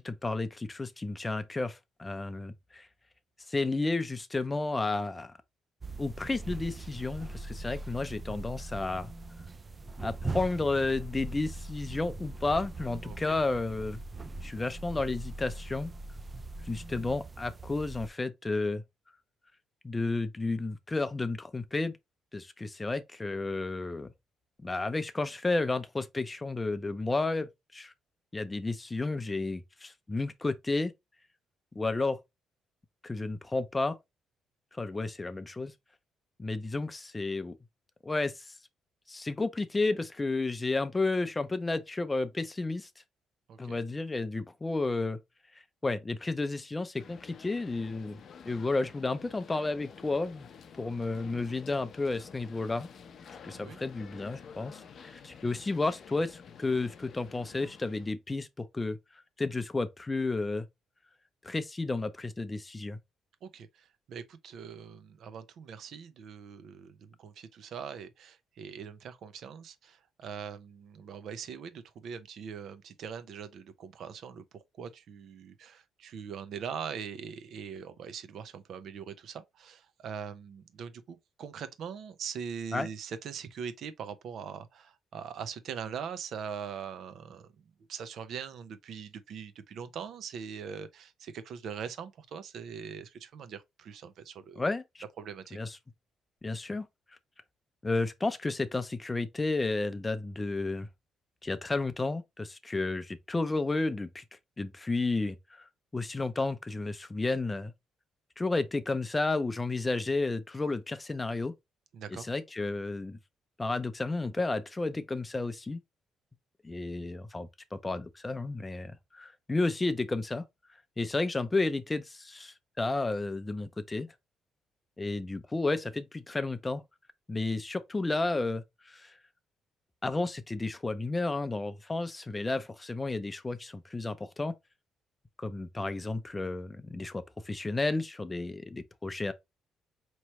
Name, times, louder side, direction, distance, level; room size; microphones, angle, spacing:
voice 1, 0.0-2.9 3.5-5.3 6.0-9.1 10.0-14.0 14.4-15.9 16.6-18.8 19.8-22.0 22.3-24.1 24.6-27.9 28.3-30.9 31.7-32.2 33.0-34.0 34.7-35.7 36.4-37.6 38.0-38.6 39.1-42.9 43.6-45.2 45.5-48.2 48.5-50.5 50.8-52.9 53.4-59.0 59.4-60.7 61.4-63.0 82.7-82.9 94.6-95.0 95.5-95.8 96.4-96.9 97.8-100.9 101.4-104.2 104.6-107.7 108.4-111.5 112.1-113.2 113.6-115.8 116.6-120.4 121.0-124.1 125.0-126.8 127.3-129.2 130.0-134.5 135.4-139.3, left 3 dB, 20° left, 0.5 m, -32 dB
sound 1, 5.8-18.1, right 2 dB, 25° right, 0.4 m, -41 dB
voice 2, 13.0-13.4 43.5-43.8 53.5-53.8 63.4-94.6 95.2-95.6 111.9-112.3, right 7 dB, 70° right, 0.7 m, -42 dB
sound 2, 47.0-58.1, left 7 dB, 55° left, 0.7 m, -50 dB
4.5 x 3.1 x 2.9 m
cardioid pair, 90°, 0 cm